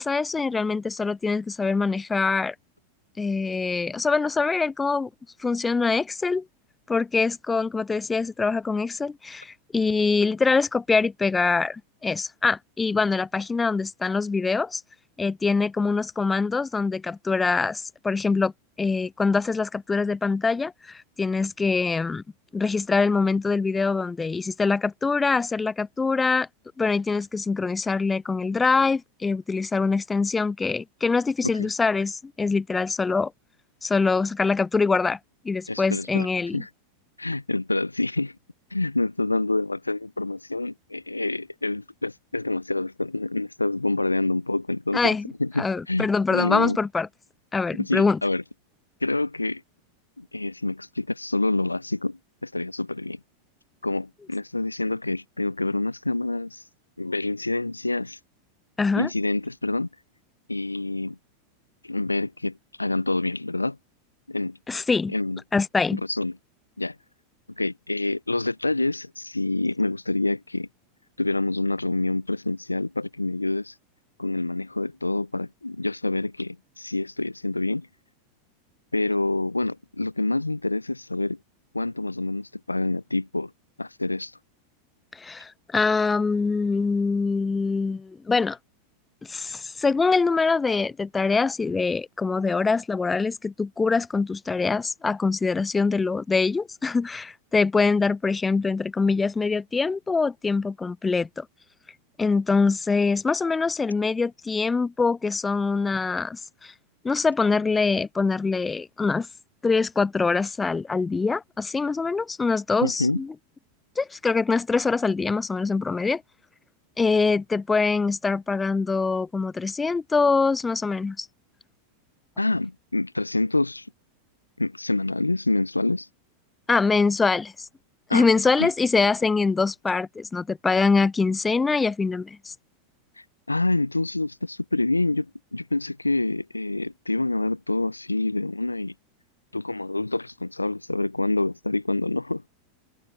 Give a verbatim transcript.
a eso y realmente solo tienes que saber manejar, eh, o sea, bueno, saber cómo funciona Excel, porque es con, como te decía, se trabaja con Excel y literal es copiar y pegar eso. Ah, y bueno, la página donde están los videos eh, tiene como unos comandos donde capturas, por ejemplo, eh, cuando haces las capturas de pantalla, tienes que mm, registrar el momento del video donde hiciste la captura, hacer la captura, bueno, ahí tienes que sincronizarle con el Drive, eh, utilizar una extensión que, que no es difícil de usar, es, es literal solo, solo sacar la captura y guardar. Y después Espera, en el... espera, sí. Me estás dando demasiada información. eh, es, es- es demasiado. está- Me estás bombardeando un poco, entonces. Ay, ah, perdón, perdón, vamos por partes. A ver, Sí, a pregunta. ver, creo que eh, si me explicas solo lo básico, estaría súper bien. Como me estás diciendo que tengo que ver unas cámaras, ver incidencias, Ajá. incidentes, perdón, y ver que hagan todo bien, ¿verdad? En, Sí, en, hasta en ahí. resumen, ya. Ok, eh, los detalles, sí me gustaría que tuviéramos una reunión presencial para que me ayudes con el manejo de todo, para yo saber que sí estoy haciendo bien. Pero bueno, lo que más me interesa es saber cuánto más o menos te pagan a ti por hacer esto. Am, bueno, según el número de, de tareas y de como de horas laborales que tú cubras con tus tareas a consideración de lo de ellos, te pueden dar, por ejemplo, entre comillas, medio tiempo o tiempo completo. Entonces, más o menos el medio tiempo, que son unas, no sé, ponerle, ponerle unas tres, cuatro horas al, al día, así más o menos, unas dos, Ujú. sí, pues creo que unas tres horas al día más o menos en promedio. Eh, te pueden estar pagando como trescientos más o menos. Ah, mm, trescientos mm, semanales, mensuales. Ah, mensuales. Mensuales y se hacen en dos partes, ¿no? Te pagan a quincena y a fin de mes. Ah, entonces está súper bien. Yo, yo pensé que eh, te iban a dar todo así de una y tú como adulto responsable saber cuándo gastar y cuándo no.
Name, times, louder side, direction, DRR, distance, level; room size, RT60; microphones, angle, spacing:
voice 1, 0.0-2.5 3.2-5.1 5.4-6.4 6.9-14.8 15.2-18.5 18.8-22.2 22.5-26.5 26.8-33.3 33.8-35.2 35.4-36.6 44.9-45.3 45.6-47.1 47.5-48.2 58.8-59.1 64.7-65.1 65.5-66.0 85.1-88.6 89.2-101.5 102.2-106.7 107.0-109.3 109.6-113.3 114.0-116.2 117.0-121.3 126.7-127.7 128.1-132.5, left 4 dB, 15° left, 0.6 m, -24 dB
voice 2, 35.7-36.3 36.5-36.7 37.2-38.4 38.7-46.8 47.7-48.4 49.0-49.6 50.2-53.2 53.8-56.6 57.0-58.2 59.0-59.9 60.5-61.2 61.8-63.8 64.3-64.6 65.1-65.4 65.9-66.4 66.8-67.0 67.6-70.7 71.2-73.7 74.2-77.9 78.9-81.4 81.7-83.5 83.8-84.4 112.8-113.2 122.4-123.9 124.6-126.1 128.1-128.3 128.6-128.7 133.2-138.9 139.5-142.4, left 2 dB, 90° left, 0.3 m, -27 dB
open air
figure-of-eight pair, 90°, 0 cm